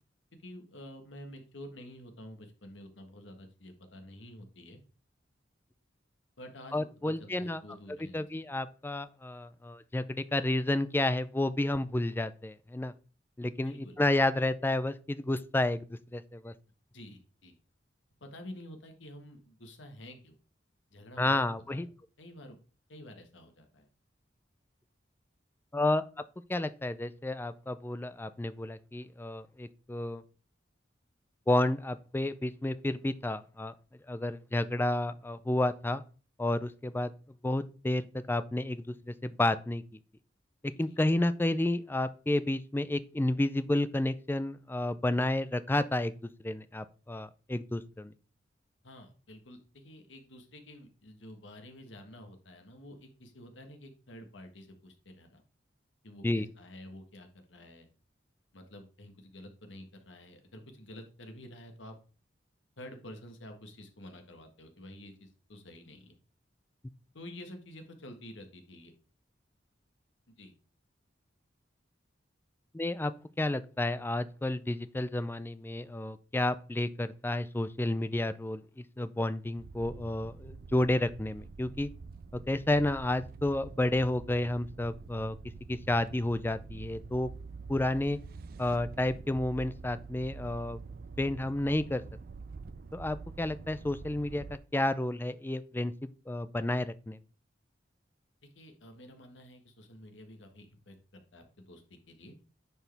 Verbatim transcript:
क्योंकि अ, मैं मैच्योर नहीं होता हूँ बचपन में उतना बहुत ज़्यादा चीज़ें पता नहीं होती है। बट आज और पता बोलते हैं चलता है ना कि वो तो चीज़ कभी-कभी आपका अ अ, झगड़े का रीज़न क्या है वो भी हम भूल जाते हैं, है ना? लेकिन बिल्कुल। इतना याद रहता है बस कि गुस्सा है एक-दूसरे से बस। जी, जी। पता भी नहीं होता है कि हम गुस्सा हैं क्यों? झगड़ा हुआ हाँ, क्यों था? वही तो। कई बार कई बार ऐसा हो जाता है। अ, आपको क्या लगता है जैसे आपका बोला आपने बोला कि अ, एक बॉन्ड आप पे बीच में फिर भी था अ, अगर झगड़ा अ, हुआ था और उसके बाद बहुत देर तक आपने एक-दूसरे से बात नहीं की थी। लेकिन जी। कहीं न कहीं आपके बीच में एक इनविजिबल कनेक्शन अ, बनाए रखा था एक-दूसरे ने आप अ, एक-दूसरे ने। हाँ, बिल्कुल। देखिए, एक-दूसरे के जो बारे में जानना होता है ना, वो एक किसी होता है ना कि एक थर्ड पार्टी से पूछते रहना, कि वो जी, कैसा है, वो क्या कर रहा है, मतलब कहीं कुछ गलत तो नहीं कर रहा है। अगर कुछ गलत कर भी रहा है, तो आप थर्ड पर्सन से आप उस चीज़ को मना करवाते हो कि भाई ये चीज़ तो सही नहीं है। तो ये सब चीज़ें तो चलती ही रहती थी ये। जी। में आपको क्या लगता है आजकल डिजिटल ज़माने में अ, क्या प्ले करता है सोशल मीडिया रोल इस बॉन्डिंग को अ, जोड़े रखने में? क्योंकि अ, कैसा है ना आज तो बड़े हो गए हम सब अ, किसी की शादी हो जाती है तो पुराने अ, टाइप के मोमेंट्स साथ में अ, स्पेंड हम नहीं कर सकते। तो आपको क्या लगता है सोशल मीडिया का क्या रोल है ये फ्रेंडशिप अ, बनाए रखने में? देखिए, अ, मेरा मानना है कि सोशल मीडिया भी काफ़ी इफ़ेक्ट करता है आपके दोस्ती के लिए।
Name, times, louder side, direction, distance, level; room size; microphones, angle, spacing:
voice 1, 0.4-4.8 6.4-8.4 13.6-13.9 16.9-17.5 18.2-20.3 20.9-21.8 22.2-22.6 22.9-23.9 48.8-55.4 56.0-57.9 58.5-62.0 62.8-66.2 67.1-68.9 70.3-70.5 98.5-102.3, left 1 dB, 90° left, 1.6 m, -49 dB
voice 2, 6.7-7.6 8.1-12.9 13.4-16.5 21.2-21.9 25.7-26.1 26.5-30.2 31.5-33.7 34.1-36.0 36.4-37.1 37.4-39.8 40.6-46.1 46.4-48.1 56.2-56.5 72.7-73.1 73.4-81.9 82.3-85.4 85.7-87.3 87.7-88.2 88.6-90.8 91.2-92.0 92.9-94.4 94.7-97.2, left 1 dB, 10° left, 0.4 m, -31 dB
sound 1, 79.6-94.6, right 4 dB, 55° right, 0.4 m, -46 dB
9.6 x 4.7 x 3.4 m
head